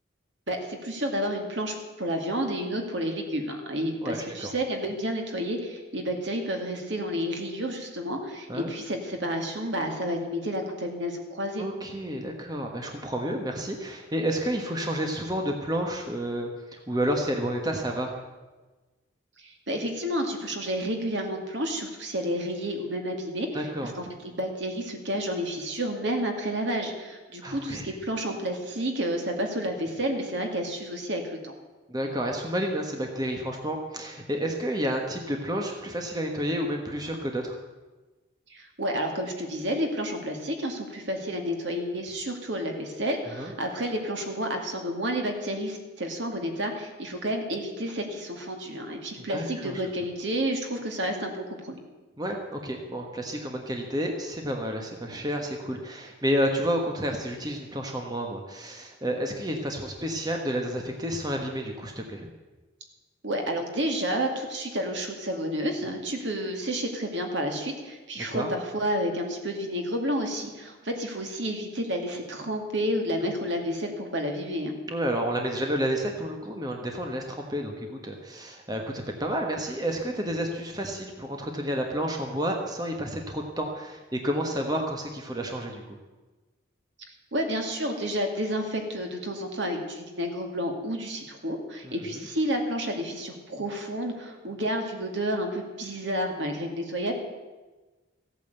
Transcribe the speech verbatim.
Bah, c'est plus sûr d'avoir une planche pour la viande et une autre pour les légumes, hein. Et Ouais, parce que tu d'accord. sais, les même bien nettoyées, les bactéries peuvent rester dans les rayures justement. Et puis cette séparation, bah, ça va limiter la contamination croisée. OK, d'accord, bah, je comprends mieux, merci. Et est-ce qu'il faut changer souvent de planche, heu, ou alors si elle est en bon état, ça va? Bah, effectivement, tu peux changer régulièrement de planche, surtout si elle est rayée ou même abîmée, parce D'accord. qu'en fait, les bactéries se cachent dans les fissures même après lavage. Du coup, Ah tout ce qui est ouais. planche en plastique, euh, ça passe au lave-vaisselle, mais c'est vrai qu'elles suivent aussi avec le temps. D'accord, elles sont malines, hein, ces bactéries, franchement. Et est-ce qu'il y a un type de planche plus facile à nettoyer ou même plus sûr que d'autres? Ouais, alors comme je te disais, les planches en plastique hein, sont plus faciles à nettoyer, surtout au lave-vaisselle. Mmh. Après, les planches en bois absorbent moins les bactéries si elles sont en bon état. Il faut quand même éviter celles qui sont fendues, hein. Et puis le plastique de D'accord, je bonne vois. qualité, je trouve que ça reste un bon compromis. Ouais, OK, bon, classique en bonne qualité, c'est pas mal, c'est pas cher, c'est cool. Mais heu, tu vois, au contraire, si j'utilise une planche en moins, moi, heu, est-ce qu'il y a une façon spéciale de la désinfecter sans l'abîmer, du coup, s'il te plaît? Ouais, alors déjà, tout de suite à l'eau chaude savonneuse, tu peux sécher très bien par la suite, puis frotte D'accord. parfois avec un petit peu de vinaigre blanc aussi. En fait, il faut aussi éviter de la laisser tremper ou de la mettre au lave-vaisselle pour pas l'abîmer, hein. Ouais, alors on la met jamais au lave-vaisselle pour le coup, mais on des fois on le laisse tremper, donc écoute, heu, heu, écoute, ça peut être pas mal, merci. Est-ce que tu as des astuces faciles pour entretenir la planche en bois sans y passer trop de temps? Et comment savoir quand c'est qu'il faut la changer, du coup? Ouais, bien sûr, déjà désinfecte de temps en temps avec du vinaigre blanc ou du citron. Et puis Mmh. si la planche a des fissures profondes ou garde une odeur un peu bizarre malgré le nettoyage,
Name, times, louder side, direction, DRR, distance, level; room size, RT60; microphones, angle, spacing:
voice 1, 0.5-11.7 19.4-31.5 38.5-51.8 63.2-74.7 87.3-97.1, equal, 65° right, 3 dB, 2.3 m, -30 dB
voice 2, 4.0-4.5 8.5-8.7 11.6-18.2 23.5-23.9 27.4-27.9 31.9-37.6 43.3-43.5 49.2-49.8 52.2-62.3 68.2-68.5 74.9-86.0 91.8-92.2, equal, 20° right, 2 dB, 1.3 m, -30 dB
15.5 x 8.9 x 8.0 m, 1.2 s
head